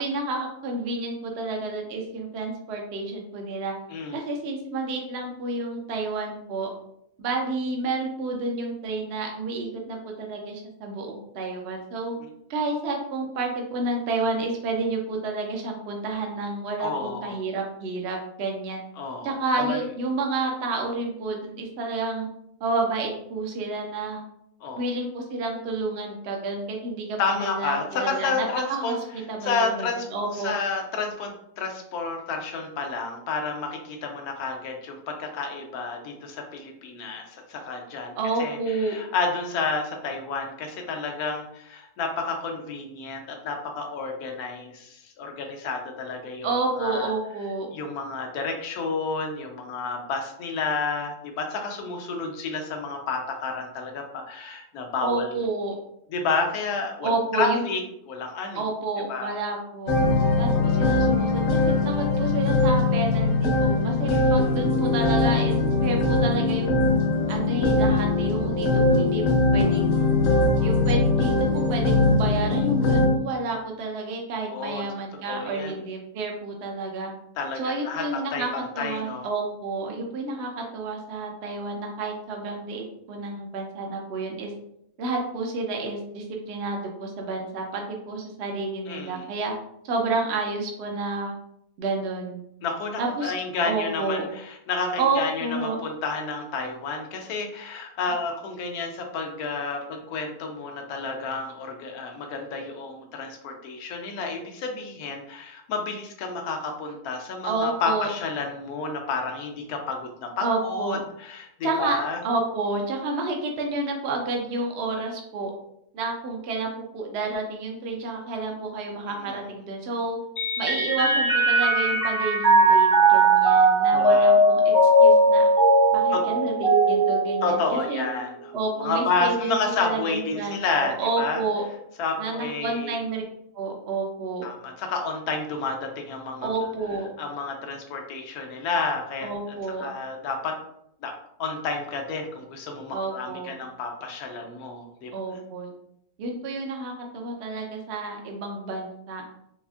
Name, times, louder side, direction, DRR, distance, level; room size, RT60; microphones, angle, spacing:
voice 1, 0.0-3.7 4.1-6.7 7.2-12.2 12.5-18.8 19.2-22.3 22.6-24.2 24.8-29.0 29.3-30.5 38.2-39.0 46.4-47.7 55.0-55.8 57.0-57.6 58.5-59.9 60.4-66.8 67.3-69.2 69.5-70.1 70.6-77.1 77.6-78.5 78.7-84.5 85.0-89.5 89.8-91.3 91.8-92.4 93.0-93.3 93.6-94.3 95.0-95.8 107.4-108.1 110.4-111.0 111.6-112.0 112.2-115.5 115.9-120.2 120.6-124.7 125.0-125.5 125.9-128.1 128.5-131.6 132.2-133.2 133.5-134.4 136.4-137.1 139.2-139.9 142.9-143.5 145.1-145.7 146.2-149.2, right 3 dB, 65° right, 1 dB, 0.6 m, -30 dB
voice 2, 16.8-17.4 19.0-19.8 24.6-24.8 27.2-29.0 29.4-30.0 30.3-46.5 46.8-47.1 47.7-55.4 56.1-57.8 58.1-58.6 59.1-59.3 64.1-64.4 74.5-74.8 75.3-75.8 77.4-79.3 88.9-89.3 92.6-112.2 119.2-119.3 123.9-124.4 126.1-126.2 127.4-128.5 128.8-131.4 132.0-132.9 134.4-136.5 137.2-139.6 139.8-140.5 141.0-141.1 141.4-145.1, left 4 dB, 85° left, 3 dB, 1.1 m, -30 dB
Experimental sequencer music, 59.9-73.1, left 3 dB, 65° left, 1.1 m, -21 dB
Mallet percussion, 120.4-128.1, right 1 dB, 30° left, 0.6 m, -19 dB
4.2 x 2.4 x 2.3 m, 0.75 s
omnidirectional pair, 1.6 m